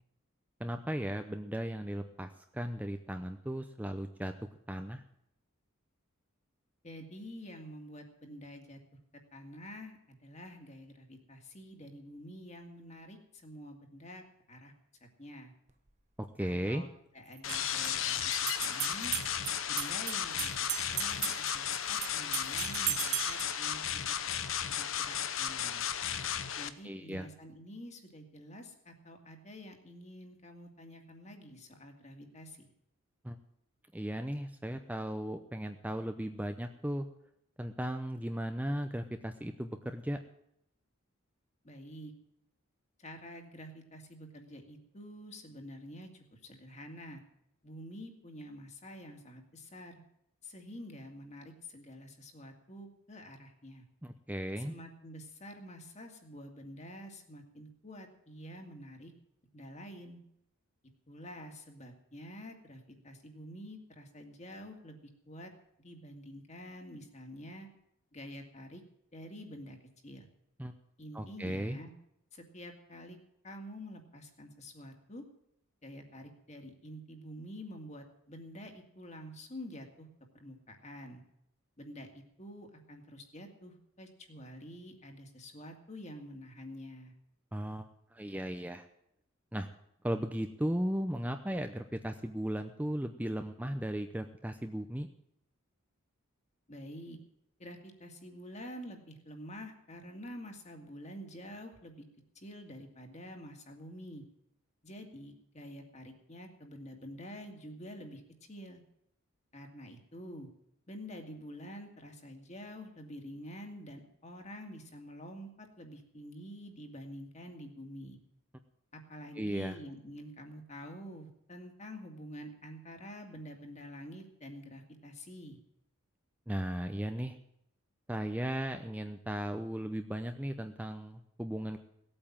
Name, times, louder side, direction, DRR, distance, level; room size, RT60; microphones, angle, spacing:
voice 1, 0.6-4.3 4.7-5.0 16.2-16.8 26.8-27.3 33.2-33.4 33.9-37.0 37.6-40.2 54.0-54.8 70.6-70.7 71.1-71.8 87.5-87.9 88.1-88.8 89.5-89.7 90.0-95.1 119.4-119.8 126.5-127.3 128.1-131.8, equal, 5° right, 6 dB, 0.7 m, -36 dB
voice 2, 6.8-8.8 9.3-14.7 15.0-15.5 16.4-16.9 17.1-19.1 19.7-24.2 24.7-25.9 26.6-32.7 41.6-42.1 43.0-47.2 47.6-49.9 50.4-53.8 54.6-59.1 59.5-60.2 61.1-65.0 65.3-65.5 65.8-67.7 68.1-68.8 69.1-69.8 70.0-70.3 71.0-71.9 72.3-73.2 73.4-75.2 75.8-80.1 80.3-81.2 81.8-87.1 96.7-97.2 97.6-102.0 102.4-104.2 104.8-108.2 108.5-108.8 109.5-110.5 110.9-118.2 119.1-125.6, equal, 35° left, 4 dB, 2.3 m, -48 dB
sound 1, 15.7-15.8 17.3-23.6, right 11 dB, 35° right, 1.1 m, -38 dB
sound 2, 17.4-26.7, left 9 dB, 65° left, 0.9 m, -34 dB
17.5 x 8.8 x 7.4 m, 0.76 s
head